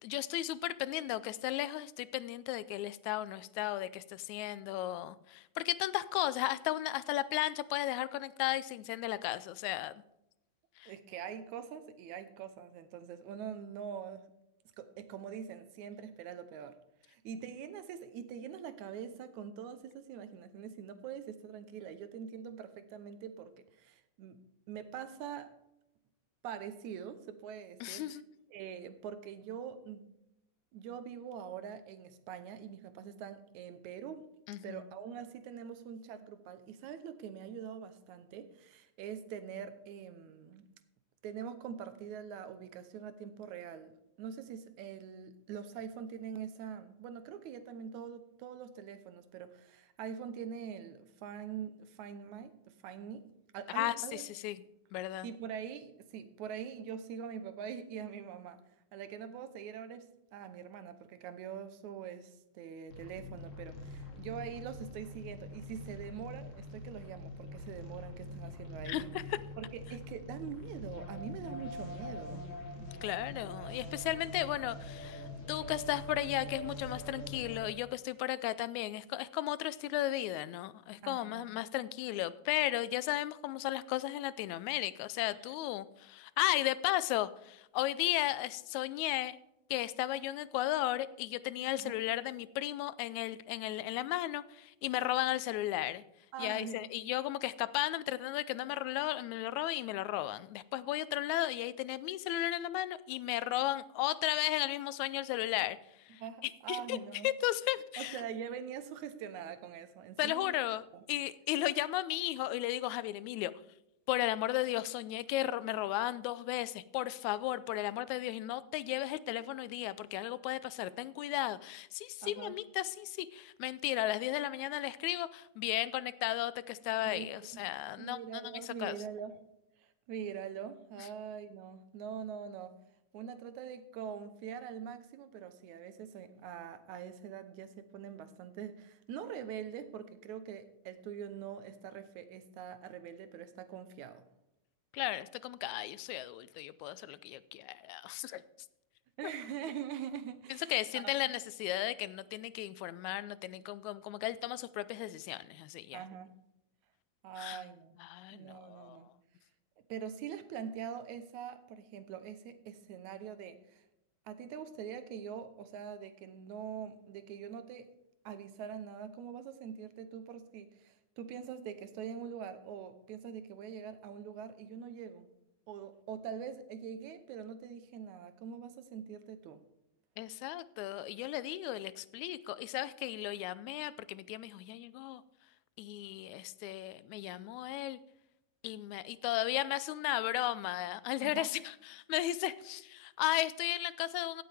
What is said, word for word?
Yo estoy súper pendiente, aunque esté lejos, estoy pendiente de que él está o no está, o de qué está haciendo. Porque tantas cosas, hasta una, hasta la plancha puedes dejar conectada y se incendia la casa. O sea, Es que hay cosas y hay cosas, entonces uno no, es co- es como dicen, siempre espera lo peor. Y te llenas, es- y te llenas la cabeza con todas esas imaginaciones y no puedes estar tranquila. Y yo te entiendo perfectamente porque mm, me pasa parecido, se puede decir, eh, porque yo, yo vivo ahora en España y mis papás están en Perú, pero ujú, aún así tenemos un chat grupal. Y sabes lo que me ha ayudado bastante es tener, em, tenemos compartida la ubicación a tiempo real. No sé si es el- los iPhone tienen esa, bueno, creo que ya también todo- todos los teléfonos, pero iPhone tiene el Find, Find My, Find Me, al- Ah, algo, sí, algo. sí, sí, Y ¿verdad? por ahí, sí, por ahí yo sigo a mi papá y, y a mi mamá. A la que no puedo seguir ahora es a mi hermana porque cambió su este, teléfono, pero yo ahí los estoy siguiendo. Y si se demoran, estoy que los llamo. ¿Por qué se demoran? ¿Qué están haciendo ahí? Porque es que da miedo. A mí me da mucho miedo. Claro. Y especialmente, bueno, tú que estás por allá, que es mucho más tranquilo, y yo que estoy por acá también, es, co- es como otro estilo de vida, ¿no? Es como más, Ajá. más tranquilo, pero ya sabemos cómo son las cosas en Latinoamérica, o sea, tú... Ah, y de paso, hoy día eh, soñé que estaba yo en Ecuador y yo tenía el Ajá. celular de mi primo en el, en el, en la mano y me roban el celular. Ya, y, se- Ay, y yo como que escapando, tratando de que no me, rolo- me lo roben y me lo roban. Después voy a otro lado y ahí tenía mi celular en la mano y me roban otra vez en el mismo sueño el celular. ajá. Ay, no. Entonces, O sea, ya venía sugestionada con eso. te lo Encima de juro. eso. Y, y lo llamo a mi hijo y le digo, Javier Emilio, por el amor de Dios, soñé que ro- me robaban dos veces. Por favor, por el amor de Dios, y no te lleves el teléfono hoy día porque algo puede pasar. Ten cuidado. Sí, sí, Ajá. mamita, sí, sí. Mentira, a las diez de la mañana le escribo, bien conectadote que estaba ahí. O Mira, sea, no, no, no me míralo, hizo caso. míralo. Míralo. Ay, no, no, no, no. Una trata de confiar al máximo, pero sí, a veces eh, a, a esa edad ya se ponen bastante, no rebeldes, porque creo que el tuyo no está, refe- está rebelde, pero está confiado. Claro, está como que, ay, yo soy adulto, yo puedo hacer lo que yo quiera. Pienso que siente la necesidad de que no tiene que informar, no tiene como, como, como que él toma sus propias decisiones, así ya. Ajá. Ay, no. Ah, No, no, no. no. Pero sí le has planteado esa, por ejemplo, ese escenario de, ¿a ti te gustaría que yo, o sea, de que no, de que yo no te avisara nada? ¿Cómo vas a sentirte tú por si tú piensas de que estoy en un lugar o piensas de que voy a llegar a un lugar y yo no llego? O, o tal vez llegué, pero no te dije nada. ¿Cómo vas a sentirte tú? Exacto, y yo le digo y le explico, y sabes que y lo llamé porque mi tía me dijo, ya llegó, y este, me llamó él, y, me, y todavía me hace una broma, ¿eh? Al Ajá. desgraciado, me dice, ay, estoy en la casa de un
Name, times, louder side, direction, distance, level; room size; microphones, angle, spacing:
voice 1, 0.0-10.0 10.8-10.9 27.8-28.2 34.5-34.8 53.8-54.6 54.9-55.3 68.9-69.4 73.0-89.4 89.7-96.0 96.4-105.8 106.1-106.2 106.7-107.0 107.2-108.2 110.2-110.8 111.1-113.5 114.1-128.4 128.8-129.0 144.9-148.4 150.7-156.0 157.4-157.6 158.0-159.0 180.2-185.2 185.8-188.0 188.6-194.4, left 15 dB, 85° left, 1.9 m, -35 dB
voice 2, 10.9-14.2 14.8-16.8 17.0-24.4 24.7-25.6 26.4-28.1 28.5-30.1 30.7-34.3 34.6-40.7 41.2-53.3 53.5-54.3 55.2-58.6 58.9-69.1 69.6-72.5 81.0-81.5 91.7-92.0 96.3-96.8 106.1-107.3 108.0-110.6 110.9-111.0 122.2-122.6 127.0-127.3 127.5-127.7 128.0-129.4 129.8-132.7 133.1-144.2 149.2-151.1 155.9-156.3 157.2-158.0 158.3-159.1 159.9-163.8 164.3-167.9 168.3-175.3 175.7-179.6 191.2-191.5, right 8 dB, 80° right, 2.2 m, -44 dB
sound 1, 62.9-77.7, left 1 dB, 35° left, 1.4 m, -44 dB
16.0 x 7.7 x 3.4 m
omnidirectional pair, 3.3 m